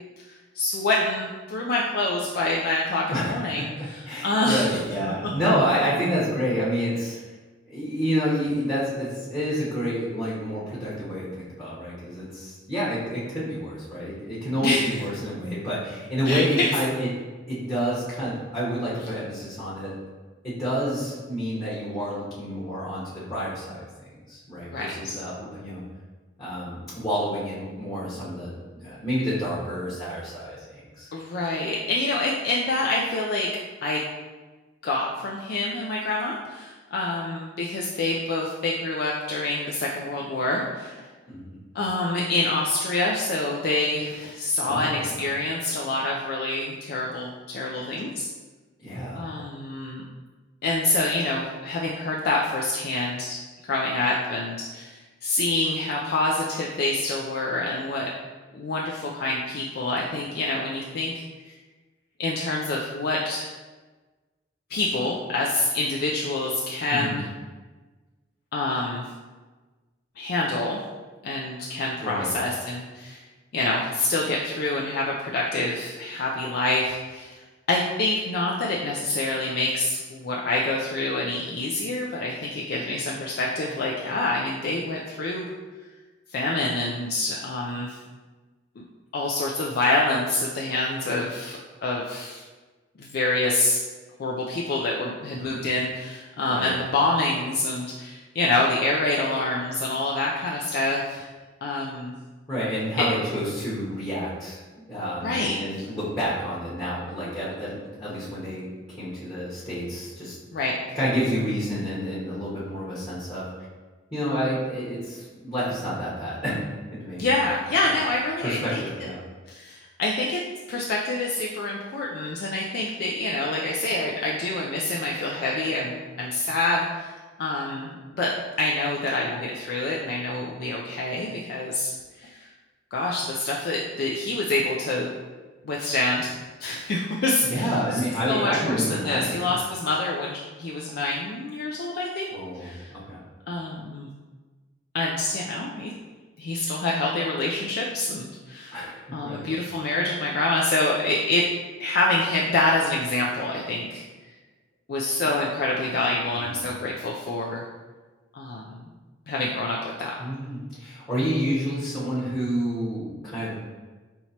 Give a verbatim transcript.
sweating through my clothes by nine o'clock in the morning. Uh Right, yeah. No, I I think that's great. I mean, it's y you know, y that's that's it is a great, like, more productive way to think about, right? Because it's yeah, it it could be worse, right? It it can always be worse in a way, but in a way, it kind It's it it does kind I would like to put emphasis on it. It does mean that you are looking more onto the brighter side of things, right? Versus, Right. uh, w you know, um, wallowing in more some of the, uh, maybe the darker, sadder side of things. Right, and, you know, and and that I feel like I got from him and my grandma, um, because they both they grew up during the Second World War, Mhm. um, in Austria, so they saw and Oh. experienced a lot of really terrible, terrible things. Yeah. Um, and so, you know, having heard that firsthand growing up and seeing how positive they still were and what wonderful, kind people, I think, you know, when you think in terms of what people as individuals can Mhm. um, handle and can Right. process and, you know, still get through and have a productive, happy life. I think not that it necessarily makes what I go through any easier, but I think it gives me some perspective like, yeah, I mean, they went through famine and um, all sorts of violence at the hands of of various horrible people that were had moved in, um, and Right. the bombings and, you know, the air raid alarms and all of that kinda stuff. Um, Right, and how it they chose to react, um, and Right. and look back on it now, like, at at at least when they came to the States, just Right. kinda gives you reason and and a little bit more of a sense of, you know, I I it's life is not that bad, maybe. Yeah, yeah, no, I really I think Perspective, that yeah. I think it's perspective is super important, and I think that, you know, like I say, I I do, I miss him, I feel heavy, I'm I'm sad, um, but I know that I will get through it, and I know it will be okay because, gosh, the stuff that that he was able to withstand, it was Yeah, I mean, so I I much can worse only than this. He imagine. lost his mother when sh he was nine years old, I think. Oh, okay. Um, and, you know, he he still had healthy relationships and, um, a Right. beautiful marriage with my grandma, so it it having him that as an example, I think, was so incredibly valuable, and I'm so grateful for, um, having grown up with that. Mm. Are you usually someone who kind of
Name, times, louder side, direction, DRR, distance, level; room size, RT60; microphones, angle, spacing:
voice 1, 0.5-4.8 14.6-14.9 16.3-16.7 24.7-25.1 31.1-33.5 33.8-34.0 34.8-41.1 41.7-48.3 49.1-50.0 50.6-53.4 53.7-58.1 58.5-61.2 62.2-63.5 64.7-67.3 68.5-69.1 70.2-70.8 71.2-73.2 73.5-77.3 77.7-85.5 86.3-88.0 88.8-88.9 89.1-92.4 93.0-93.8 94.2-101.3 101.6-102.1 105.2-105.6 110.5-110.8 117.1-118.8 119.5-120.4 120.7-127.1 127.4-132.5 132.9-135.1 135.6-136.3 136.6-138.0 138.3-142.3 142.5-142.9 143.5-144.1 144.9-145.9 146.4-148.8 149.1-151.5 151.8-154.0 154.9-157.6 158.3-158.8 159.3-160.2, left 2 dB, 55° left, -2 dB, 0.4 m, -26 dB
voice 2, 3.1-3.7 4.0-7.2 7.7-17.1 17.5-19.9 20.4-23.8 24.3-25.8 26.4-28.5 28.8-31.1 41.3-41.6 44.6-45.3 48.8-49.2 66.9-67.2 72.0-72.4 95.4-95.6 96.5-96.7 102.5-104.6 104.9-110.4 110.9-113.5 114.1-116.6 116.9-117.4 117.9-118.0 118.4-119.2 137.5-139.5 142.3-143.2 148.7-149.5 156.3-156.5 160.2-163.5, equal, 20° left, -11 dB, 0.9 m, -29 dB
4.5 x 2.9 x 2.8 m, 1.3 s
head